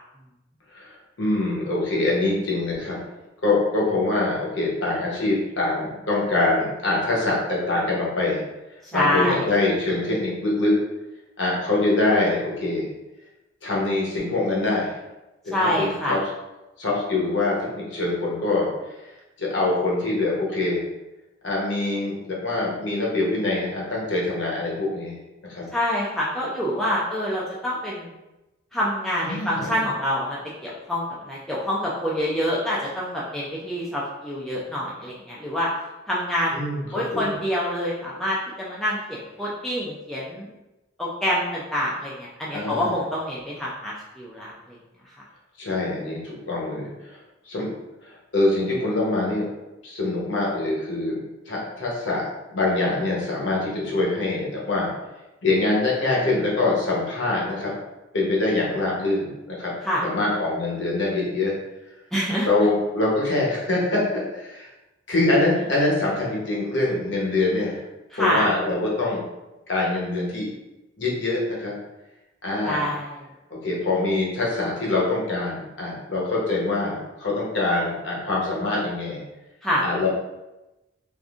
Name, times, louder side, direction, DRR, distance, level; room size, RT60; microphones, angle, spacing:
voice 1, 0.7-3.0 3.4-8.4 8.9-10.8 11.4-12.9 13.6-14.9 15.4-16.2 16.8-18.7 19.4-20.8 21.4-25.2 25.5-25.7 29.2-29.8 36.5-36.9 37.1-37.3 42.5-43.0 45.6-47.2 47.5-47.7 48.0-49.5 49.8-51.2 51.5-52.2 52.5-54.9 55.4-57.7 58.1-59.7 60.0-61.5 62.4-64.7 65.1-67.8 68.2-69.2 69.7-70.5 71.0-71.8 72.4-72.9 73.6-79.2 79.8-80.1, left 2 dB, 65° left, -4 dB, 0.9 m, -24 dB
voice 2, 8.9-9.5 15.5-16.2 25.7-28.1 28.7-35.7 36.1-36.6 36.9-40.5 41.0-44.8 59.8-60.0 62.1-62.5 68.1-68.5 72.7-73.2 79.6-79.8, equal, ahead, -7 dB, 0.3 m, -26 dB
3.6 x 2.5 x 2.4 m, 1.0 s
head